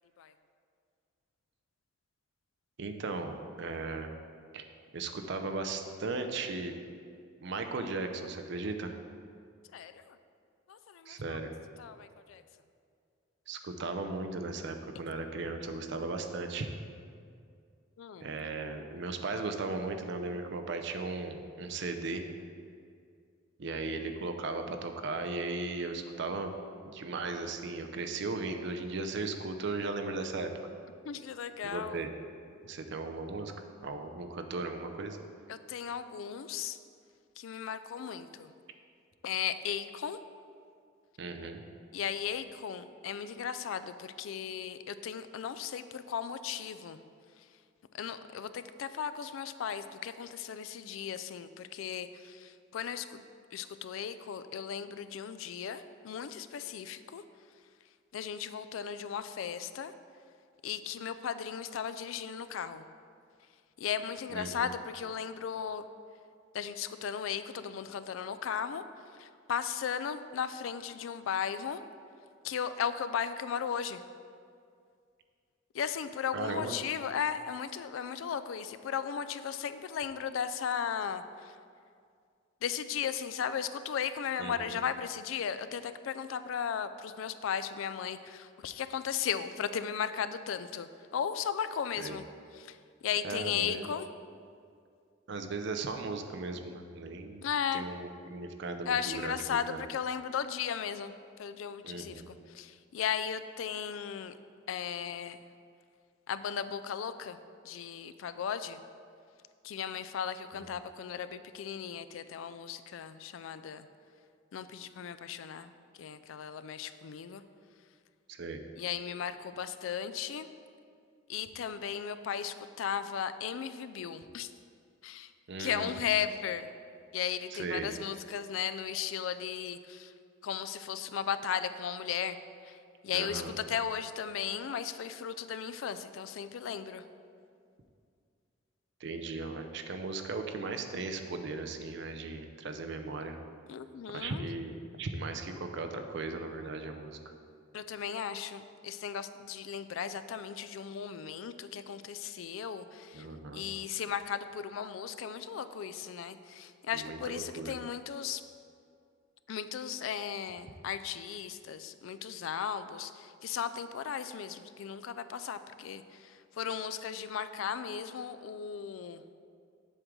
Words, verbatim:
Então, é, eu escutava bastante Michael Jackson, você acredita? Sério? Nossa, eu não imaginava que Sério. você escutava Michael Jackson. Escutava muito nessa época, quando eu era criança, eu gostava bastante. Hum. É, meus pais gostavam muito, né? Eu lembro que meu pai tinha um, um C D, e aí ele colocava pra tocar, e aí eu escutava demais, assim, eu cresci ouvindo. Hoje em dia, se eu escuto, eu já lembro dessa época. Que E legal. você? Você tem alguma música? Algum cantor, alguma coisa? Eu tenho alguns que me marcou muito. É Akon. Uhum. E aí Akon é muito engraçado, porque eu tenho. Eu não sei por qual motivo. Eu, não- eu vou ter que até falar com os meus pais do que aconteceu nesse dia, assim, porque quando eu escuto, escuto Akon, eu lembro de um dia muito específico, da gente voltando de uma festa e que meu padrinho estava dirigindo no carro. E é muito engraçado Uhum. porque eu lembro da gente escutando o Akon, todo mundo cantando no carro, passando na frente de um bairro que eu- é o que é o bairro que eu moro hoje. E assim, por algum Caramba. motivo, é, é muito, é muito louco isso. E por algum motivo eu sempre lembro dessa desse dia, assim, sabe? Eu escuto o Akon, minha memória já Uhum. vai pra esse dia. Eu tenho até que perguntar para pros meus pais, pra minha mãe, o que que aconteceu pra ter me marcado tanto. Ou só marcou mesmo. Sei. E aí tem É, Akon. às vezes é só música mesmo, né? Nem tem É, um significado eu muito acho grande por engraçado porque trás. eu lembro do dia mesmo, pelo dia muito específico. Uhum. E aí eu tenho é, a banda Boca Louca, de pagode, que minha mãe fala que eu cantava quando eu era bem pequenininha. E tem até uma música chamada Não Pedi Pra Me Apaixonar, que é aquela Ela Mexe Comigo. Sei. E aí me marcou bastante. E também meu pai escutava M V Bill, que é um Hum, rapper. E aí ele tem várias sei. músicas, né, no estilo ali, como se fosse uma batalha com uma mulher. E aí eu Aham. escuto até hoje também, mas foi fruto da minha infância, então eu sempre lembro. Entendi. Eu acho que a música é o que mais tem esse poder, assim, né, de trazer memória. Acho Uhum. que, acho que mais que qualquer outra coisa, na verdade, é a música. Eu também acho. Esse negócio de lembrar exatamente de um momento que aconteceu Aham. e ser marcado por uma música é muito louco isso, né? Eu acho que por Muita isso que loucura. tem muitos, muitos é, artistas, muitos álbuns que são atemporais mesmo, que nunca vai passar, porque foram músicas de marcar mesmo o,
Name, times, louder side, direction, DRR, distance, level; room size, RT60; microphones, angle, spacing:
voice 1, 2.8-4.1 4.5-4.6 4.9-6.7 7.4-9.0 11.1-11.5 13.5-16.7 18.2-22.2 23.6-26.5 26.9-30.5 31.6-32.1 32.6-33.5 33.8-35.2 41.2-41.7 64.3-64.7 76.3-76.7 84.4-84.8 92.0-92.2 93.2-93.9 95.3-97.4 97.7-99.8 101.8-102.3 110.5-110.7 118.3-118.6 125.5-125.9 127.5-127.9 133.1-133.6 139.0-143.4 144.1-147.2 153.1-153.6 156.9-157.7, right 3 dB, 65° right, 6 dB, 0.6 m, -37 dB
voice 2, 9.7-10.2 10.7-11.4 11.8-12.4 18.0-18.3 31.1-32.0 35.5-36.8 37.4-38.5 39.2-40.2 41.9-47.0 47.9-53.2 53.5-57.2 58.1-59.9 60.6-62.8 63.8-65.9 66.5-68.8 69.2-71.8 72.4-74.0 75.7-81.6 82.6-92.3 92.5-92.8 93.0-94.1 97.4-97.8 98.9-101.1 101.4-104.3 104.7-105.4 106.3-107.4 107.6-108.8 109.6-113.9 114.5-115.7 116.0-117.4 118.8-120.5 121.3-124.5 125.0-125.3 125.6-126.7 127.1-130.1 130.4-132.4 132.6-132.8 133.0-137.0 143.7-144.5 147.7-153.3 153.5-158.4 159.5-169.2, left 8 dB, 85° left, 12 dB, 0.4 m, -36 dB
7.8 x 6.2 x 3.7 m, 2.2 s
head